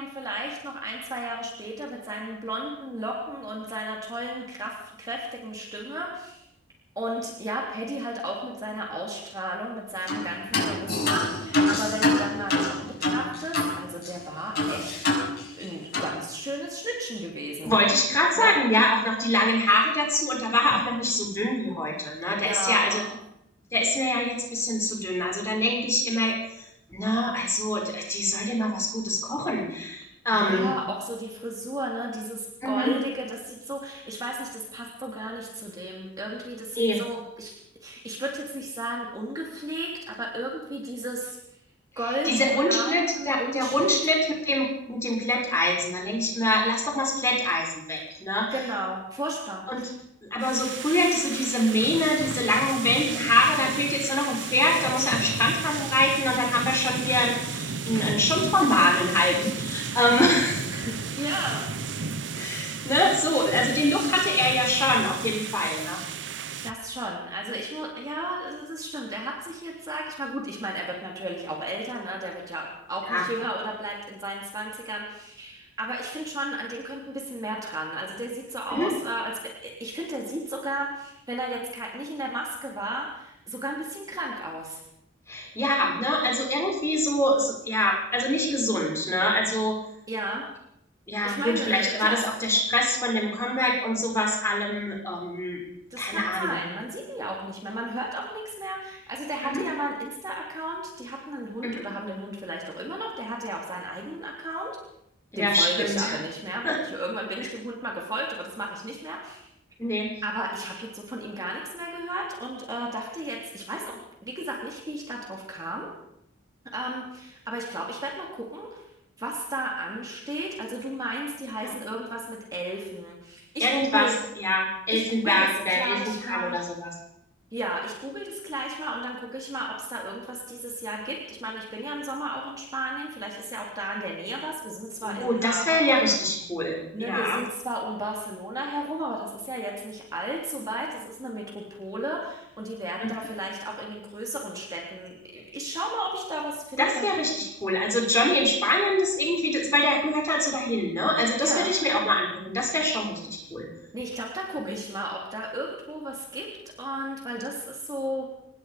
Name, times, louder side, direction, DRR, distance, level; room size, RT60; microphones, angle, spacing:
voice 1, 0.0-6.4 7.0-14.9 15.6-17.7 18.4-18.6 22.4-23.0 30.3-37.5 37.8-41.4 42.0-42.3 42.7-43.9 48.5-49.9 57.9-58.0 59.3-59.4 60.7-62.0 66.6-84.8 90.1-90.5 91.2-92.2 95.9-104.8 105.4-109.4 110.2-115.9 116.7-118.8 119.2-124.2 124.9-126.6 127.5-135.7 136.9-147.1 151.4-151.7 153.9-156.5 156.8-158.2, right 1 dB, 20° right, -1 dB, 3.5 m, -34 dB
sound 1, 10.1-10.2 10.5-13.7 14.0-14.1 14.5-15.6 15.9-16.1, left 2 dB, 60° left, 6.4 m, -25 dB
voice 2, 17.6-23.0 23.7-30.7 32.6-33.0 36.8-37.0 42.0-48.6 49.7-49.8 50.3-60.7 62.4-66.0 73.1-73.2 78.7-78.9 85.3-89.7 91.1-95.6 96.0-96.6 99.4-99.6 101.6-101.8 105.3-106.2 106.6-106.8 107.4-107.5 109.8-110.1 121.6-121.7 123.6-126.9 135.0-137.4 146.8-153.7, left 1 dB, 15° left, -1 dB, 6.1 m, -25 dB
sound 2, 50.4-66.7, right 5 dB, 80° right, 1.0 m, -34 dB
25.5 x 20.0 x 5.1 m, 0.79 s
head